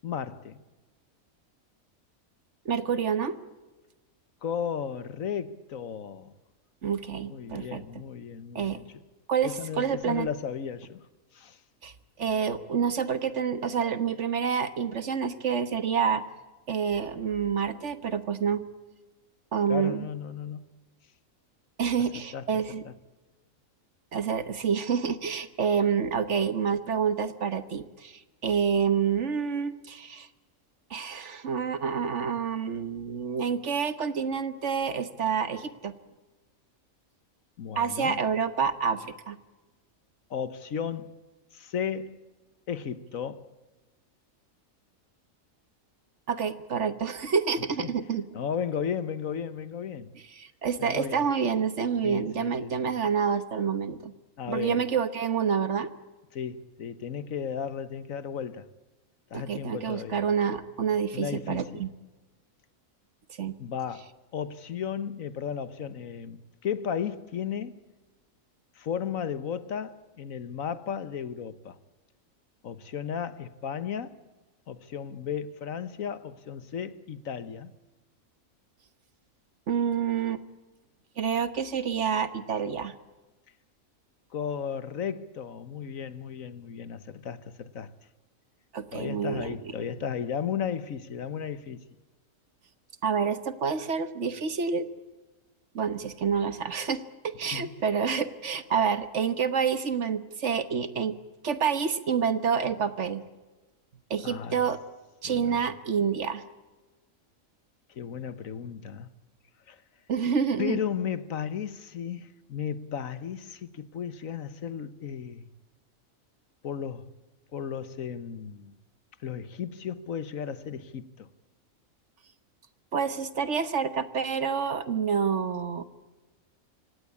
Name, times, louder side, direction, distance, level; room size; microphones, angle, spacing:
voice 1, 0.0-0.6 4.4-6.3 7.2-8.9 9.4-11.0 11.3-11.6 19.7-20.6 22.3-22.4 22.8-22.9 37.6-38.2 40.3-41.2 41.5-42.2 42.7-43.5 47.8-47.9 48.3-50.1 50.8-51.3 52.0-53.0 54.4-54.8 56.3-58.7 59.3-60.2 61.1-61.8 63.6-67.8 68.7-71.8 72.6-74.2 74.7-77.7 84.3-87.9 88.9-91.8 97.5-97.7 104.2-104.6 105.2-105.6 107.9-109.1 109.7-109.8 110.6-115.5 116.6-117.1 117.5-118.7 119.2-121.3, left 7 dB, 70° left, 1.5 m, -34 dB
voice 2, 2.6-3.4 6.8-7.8 8.5-8.8 9.3-10.3 11.8-11.9 12.2-16.2 16.7-18.6 19.5-20.1 21.8-22.8 24.1-30.3 30.9-35.9 37.7-39.4 46.3-48.2 50.3-54.1 54.5-55.9 59.3-61.9 63.4-63.5 79.7-80.4 81.2-82.9 88.7-89.5 93.0-94.8 95.7-101.2 101.4-103.2 104.1-104.8 105.2-106.4 110.1-110.8 122.9-125.8, right 6 dB, 55° right, 1.4 m, -28 dB
25.5 x 17.5 x 8.4 m
omnidirectional pair, 1.5 m